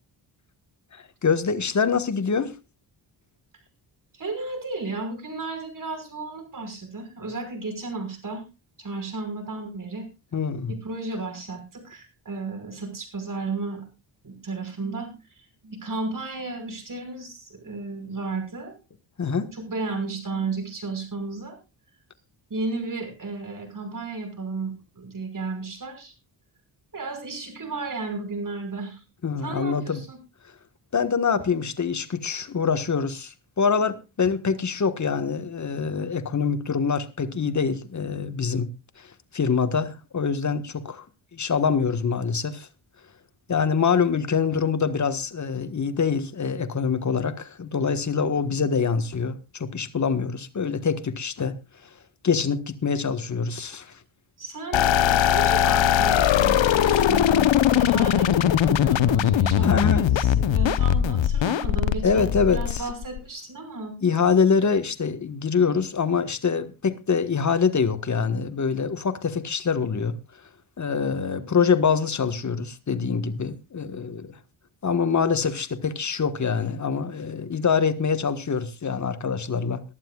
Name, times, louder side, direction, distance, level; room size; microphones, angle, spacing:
voice 1, 1.2-2.5 10.3-10.7 19.2-19.5 29.2-30.0 30.9-38.7 39.0-39.1 39.3-41.0 41.3-42.7 43.5-51.6 52.2-53.9 59.6-60.0 62.0-62.8 64.0-70.2 70.8-74.3 74.8-79.8, left 6 dB, 40° left, 1.5 m, -25 dB
voice 2, 4.1-8.4 8.8-10.1 10.7-13.9 14.2-18.7 19.4-21.6 22.5-26.1 26.9-29.0 29.4-30.2 54.4-63.9, right 3 dB, 45° right, 5.7 m, -33 dB
sound 1, 54.7-63.2, left 10 dB, 75° left, 1.0 m, -20 dB
22.5 x 12.0 x 2.4 m
cardioid pair, 80°, 46 cm